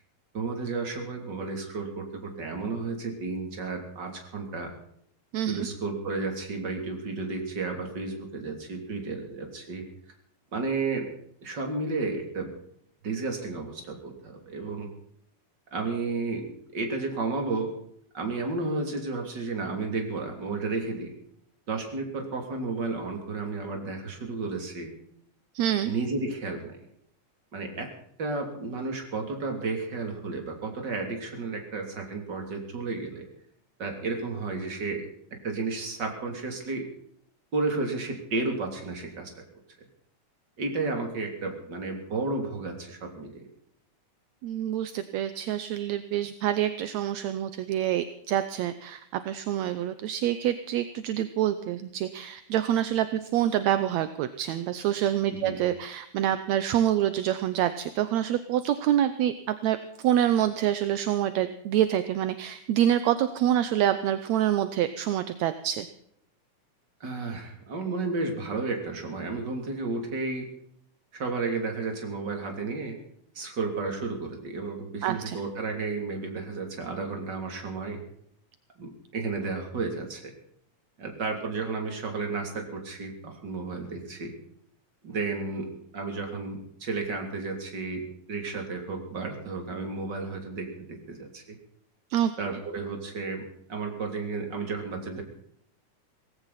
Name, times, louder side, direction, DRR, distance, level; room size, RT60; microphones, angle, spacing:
voice 1, 0.3-4.7 5.5-9.9 10.5-11.1 11.4-12.5 13.0-14.9 15.7-16.5 16.7-17.7 18.1-21.1 21.7-24.9 25.9-26.7 27.5-27.9 28.2-33.3 33.8-35.1 35.4-36.9 37.5-39.4 40.6-43.4 55.3-55.6 67.0-70.5 71.1-73.0 73.4-78.0 78.8-80.3 81.0-84.4 85.0-91.6 92.4-95.2, right 3 dB, 35° right, 3 dB, 3.6 m, -32 dB
voice 2, 5.3-5.7 25.5-25.9 44.4-65.9 75.0-75.4 92.1-92.3, right 11 dB, 75° right, 11 dB, 1.9 m, -26 dB
18.0 x 16.5 x 4.3 m, 0.70 s
omnidirectional pair, 3.5 m